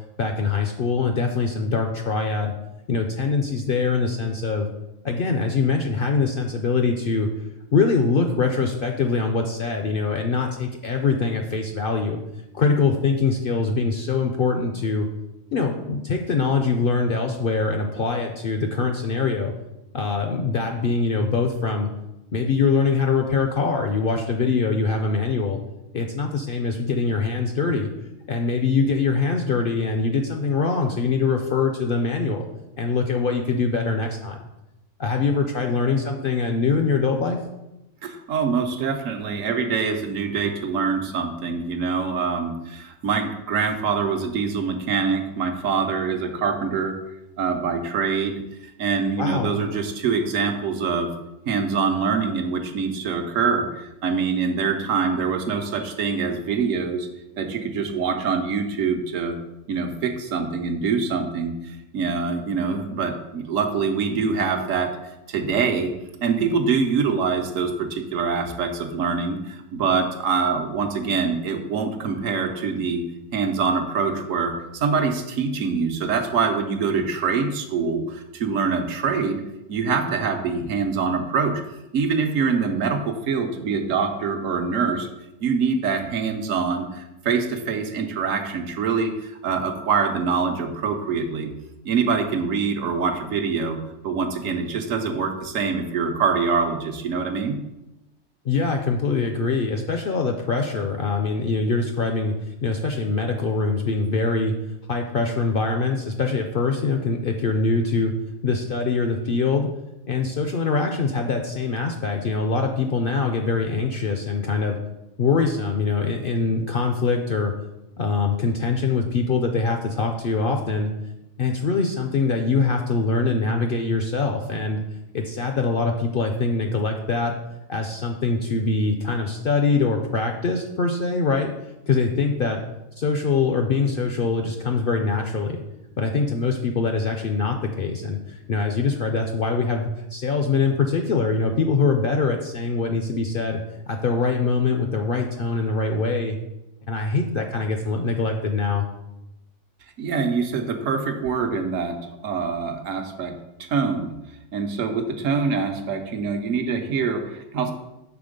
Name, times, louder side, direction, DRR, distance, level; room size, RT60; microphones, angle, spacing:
voice 1, 0.2-2.5 2.9-4.7 5.0-7.3 7.7-12.2 12.5-15.1 15.5-19.5 19.9-21.9 22.3-25.6 25.9-27.9 28.3-32.5 32.8-34.4 35.0-37.4 49.2-49.5 98.4-102.3 102.6-104.5 104.9-108.1 108.4-109.7 110.1-114.8 115.2-117.5 118.0-120.9 121.4-124.8 125.1-127.4 127.7-131.5 131.9-132.6 133.0-135.6 136.0-143.6 143.9-146.4 146.9-148.9, left 4 dB, 65° left, 4 dB, 0.5 m, -23 dB
voice 2, 38.0-46.9 47.4-51.1 51.5-57.1 57.4-59.4 59.7-64.9 65.3-65.9 66.2-73.0 73.3-79.4 79.7-81.6 81.9-85.1 85.4-91.5 91.8-93.8 94.0-97.6 150.0-152.0 152.2-153.3 153.7-154.1 154.5-157.7, right 5 dB, 75° right, 5 dB, 1.1 m, -24 dB
6.0 x 3.9 x 5.0 m, 0.94 s
omnidirectional pair, 1.4 m